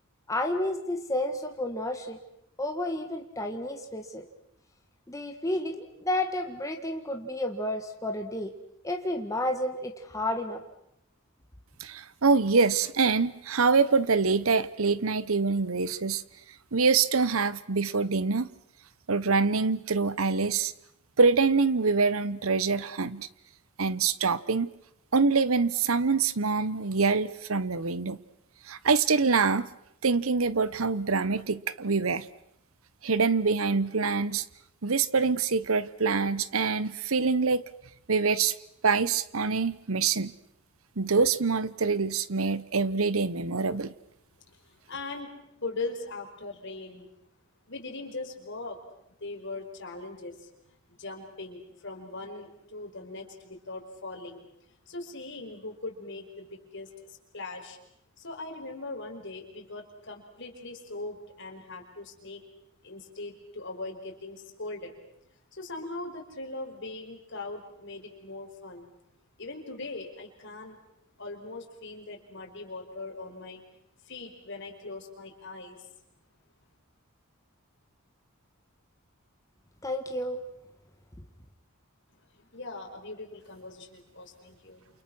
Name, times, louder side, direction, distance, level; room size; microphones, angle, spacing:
voice 1, 0.3-2.2 2.6-4.3 5.1-8.5 8.8-10.6 79.8-80.4, left 1 dB, 15° left, 1.8 m, -31 dB
voice 2, 11.8-16.2 16.7-18.5 19.1-20.7 21.2-23.3 23.8-24.7 25.1-28.2 28.7-29.7 30.0-32.3 33.0-34.4 34.8-37.6 38.1-38.5 38.8-40.3 41.0-43.9, right 4 dB, 70° right, 1.0 m, -25 dB
voice 3, 44.4-47.1 47.7-48.8 49.1-50.5 50.9-54.4 54.9-57.8 58.2-62.4 62.8-64.9 65.5-68.9 69.4-70.8 71.2-73.6 74.0-75.9 82.3-84.9, left 2 dB, 55° left, 5.1 m, -40 dB
29.5 x 28.5 x 6.2 m
head